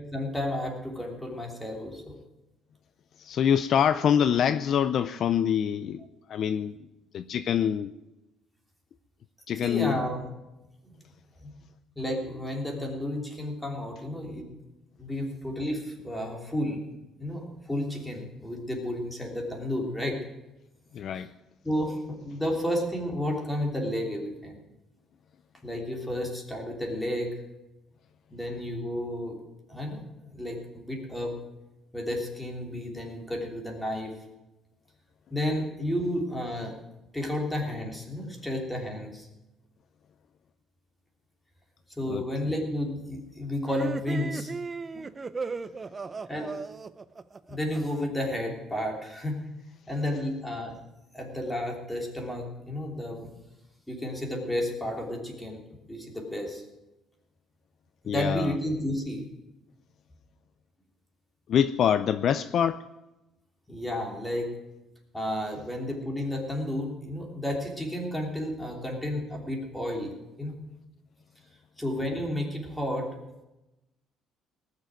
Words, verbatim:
Sometimes I have to control myself also. So you start from the legs or the from the, I mean, the chicken See, chicken. uh, like when the tandoori chicken come out, you know, it be totally f- uh, full, you know, full chicken with they put inside the tandoor, right? Right. So the first thing what come with the leg every time. Like you first start with the leg, then you go, I know, like bit up where the skin be, then you cut it with a knife. Then you uh, take out the hands, you know, stretch the hands. So when like Okay. you, we call it wings, and then you go with the head part, and then uh, at the last the stomach, you know, the you can see the breast part of the chicken. You see the breast that be Yeah. little juicy. Which part? The breast part? Yeah, like uh, when they put in the tandoor, you know, that's a chicken contain uh, contain a bit oil, you know. So when you make it hot,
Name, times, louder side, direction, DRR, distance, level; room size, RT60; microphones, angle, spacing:
voice 1, 0.1-2.1 9.5-10.3 10.8-11.0 11.4-11.5 12.0-14.5 15.0-16.8 17.2-20.2 21.6-22.0 22.2-24.6 25.6-27.3 28.3-29.4 29.7-30.0 30.3-31.3 31.9-34.1 35.3-36.7 37.1-39.3 42.0-44.5 44.9-45.0 46.3-46.6 47.5-49.4 49.9-50.8 51.1-53.3 53.9-55.6 55.9-56.6 58.0-59.2 63.7-64.5 65.1-70.1 70.4-70.6 71.8-73.1, left 1 dB, 5° left, 1 dB, 3.1 m, -32 dB
voice 2, 3.2-6.0 6.3-6.8 7.1-7.9 9.5-10.0 20.9-21.3 42.1-42.2 58.1-58.5 61.5-62.8, left 8 dB, 50° left, 13 dB, 0.5 m, -25 dB
sound 1, 43.6-48.3, right 4 dB, 20° right, 0.5 m, -37 dB
19.0 x 6.7 x 9.2 m, 0.98 s
cardioid pair, 145°, 0 cm